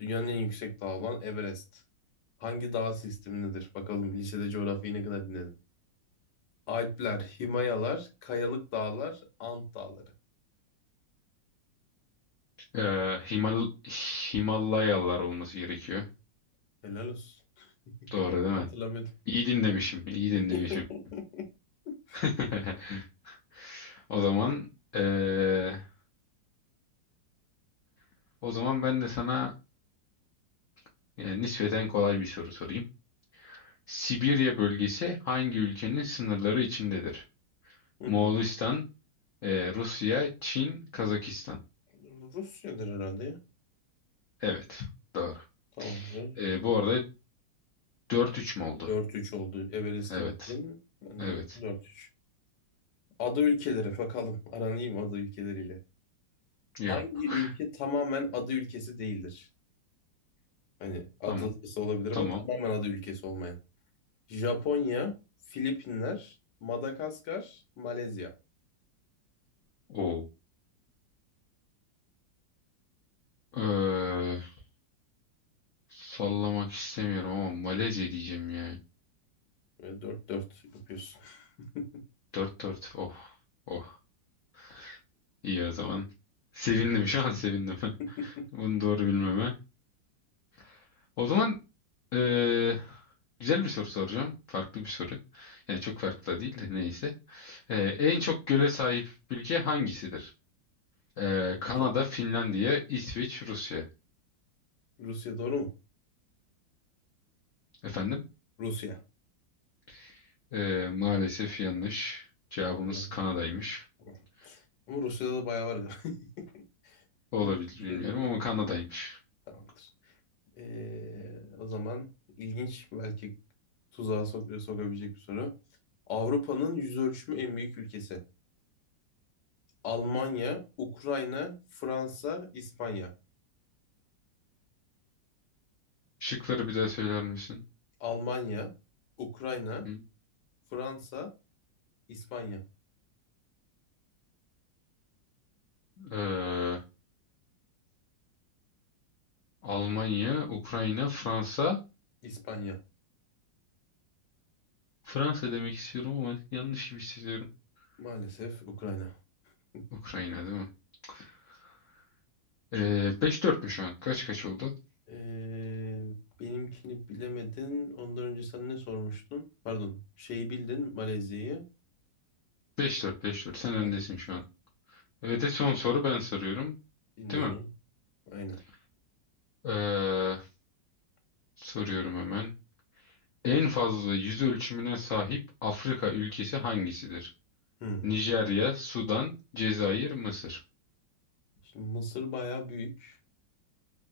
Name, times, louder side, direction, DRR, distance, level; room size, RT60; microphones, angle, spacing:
voice 1, 0.0-1.8 2.4-5.5 6.7-10.0 16.8-17.7 18.7-19.1 20.3-21.5 21.9-22.2 38.0-38.3 42.0-43.4 45.8-46.3 48.9-50.8 51.0-52.1 53.2-55.8 56.9-59.5 60.8-63.6 64.3-65.2 65.5-66.3 66.6-68.3 79.8-82.0 88.2-88.5 101.8-101.9 105.0-105.7 108.6-109.0 112.8-113.1 114.0-114.2 114.4-117.0 117.3-117.5 117.9-118.5 119.5-119.9 120.6-122.1 122.4-123.3 123.9-125.5 126.1-128.2 129.8-133.1 138.0-138.7 139.2-139.8 140.7-141.3 142.1-142.6 152.2-152.8 158.0-159.2 159.7-159.8 165.1-171.6 173.8-174.0 177.2-177.7 178.3-178.6 187.8-188.1 191.7-193.2, left 4 dB, 70° left, 3 dB, 1.4 m, -35 dB
voice 2, 12.7-16.1 18.1-18.7 19.3-20.8 22.1-24.7 24.9-25.9 28.4-29.5 31.2-32.8 33.3-37.2 37.6-37.7 38.1-38.9 39.4-41.6 44.4-44.9 45.1-45.4 45.8-47.1 48.1-48.9 50.1-50.5 51.2-51.6 56.7-57.0 57.3-57.5 61.3-61.5 62.1-62.4 69.9-70.2 73.5-74.5 75.9-78.8 82.3-83.3 83.7-84.0 84.5-85.0 85.4-86.0 86.5-87.9 88.2-89.6 90.6-90.8 91.2-91.6 92.1-93.0 93.4-100.3 101.2-103.9 107.8-108.2 109.9-110.2 110.5-113.9 114.4-114.5 117.3-119.2 136.2-137.6 139.9-140.0 146.0-146.8 149.6-151.8 155.0-157.4 160.0-160.7 161.1-161.7 162.7-164.7 172.8-174.4 174.9-176.8 177.3-177.5 179.6-180.5 181.6-182.5 183.4-187.3 188.0-190.6, left 6 dB, 90° left, 1 dB, 0.6 m, -31 dB
3.4 x 2.2 x 2.6 m, 0.27 s
omnidirectional pair, 2.1 m